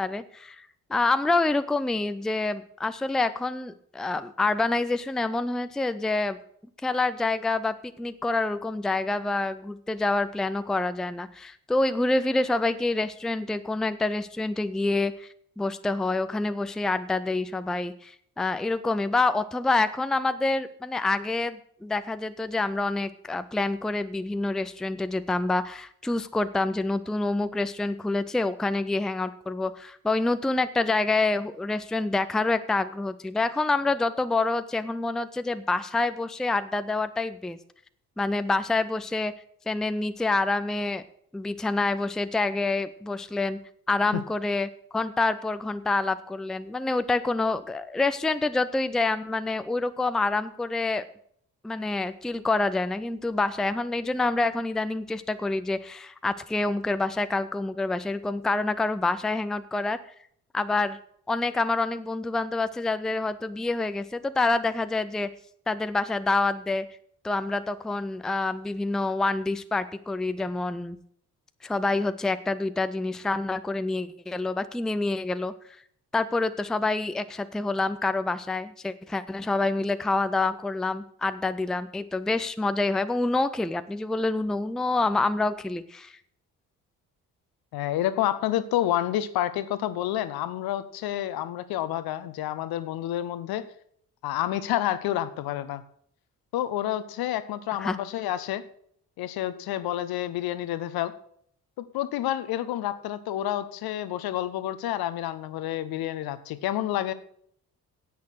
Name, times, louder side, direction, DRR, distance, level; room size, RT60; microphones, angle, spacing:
voice 1, 0.0-6.4 6.8-15.3 15.6-37.6 38.2-39.3 39.7-41.0 41.3-43.6 43.9-51.0 51.6-60.0 60.5-61.0 61.3-65.3 65.7-66.9 67.2-71.0 71.6-75.5 76.1-86.1 97.8-98.0, left 3 dB, ahead, 12 dB, 0.6 m, -27 dB
voice 2, 87.7-93.7 94.2-95.8 96.5-98.6 99.2-101.1 101.8-107.1, left 13 dB, 55° left, 14 dB, 1.0 m, -29 dB
10.5 x 8.5 x 6.4 m, 0.63 s
figure-of-eight pair, 40°, 44 cm